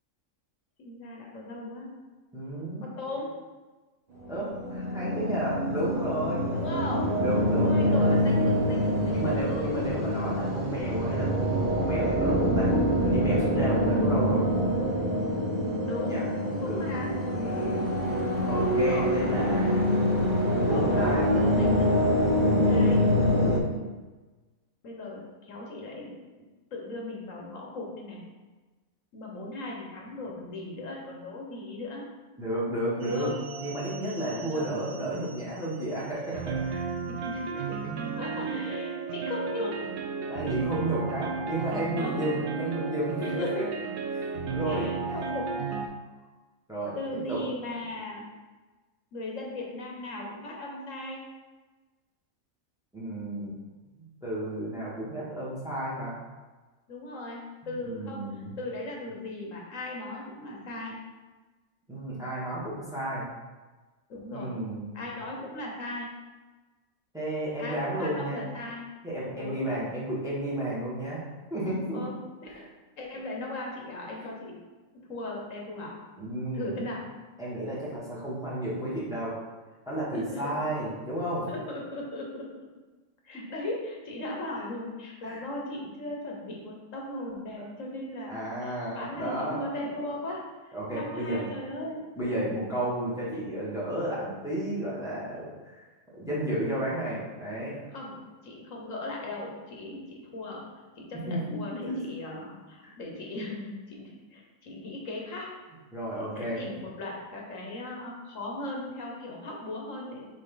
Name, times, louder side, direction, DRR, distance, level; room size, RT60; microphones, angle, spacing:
voice 1, 0.8-2.0 2.8-3.3 6.5-7.2 7.6-9.6 15.8-17.1 17.4-17.8 18.8-19.3 20.7-22.0 22.4-23.0 24.8-26.2 26.7-28.2 29.1-32.1 33.0-33.3 34.3-34.7 37.1-39.8 40.2-41.0 42.0-42.4 43.2-43.5 44.6-45.7 46.9-48.3 49.1-51.3 56.9-61.0 64.1-64.5 64.9-66.1 67.6-68.9 69.3-69.6 71.9-72.6 73.0-74.6 74.9-75.9 76.5-77.0 80.1-80.6 81.5-82.5 83.2-92.0 97.9-100.6 101.0-105.5 106.1-110.3, left 2 dB, 70° left, -1 dB, 1.4 m, -38 dB
voice 2, 2.3-2.8 4.3-6.4 7.2-8.1 9.1-12.7 13.0-14.5 16.1-16.3 16.6-16.8 17.3-17.9 18.5-19.9 20.5-21.3 23.3-23.7 32.4-33.3 33.6-36.9 40.3-43.5 44.1-44.2 44.5-44.9 46.7-47.0 47.3-47.4 52.9-53.5 54.0-56.1 57.8-58.5 61.9-63.3 64.3-64.9 67.1-68.5 69.0-71.2 71.5-72.0 76.2-76.8 77.4-79.3 79.8-81.5 83.3-83.4 85.2-85.4 88.3-89.6 90.7-91.5 92.1-95.8 96.2-97.9 101.3-101.6 101.9-102.0 102.8-102.9 105.9-106.6, right 1 dB, 5° right, -8 dB, 1.6 m, -32 dB
sound 1, 4.2-23.6, equal, 35° right, 0.9 m, -25 dB
sound 2, 33.0-45.9, right 5 dB, 85° right, 1.1 m, -34 dB
6.3 x 3.8 x 3.9 m, 1.2 s
omnidirectional pair, 1.4 m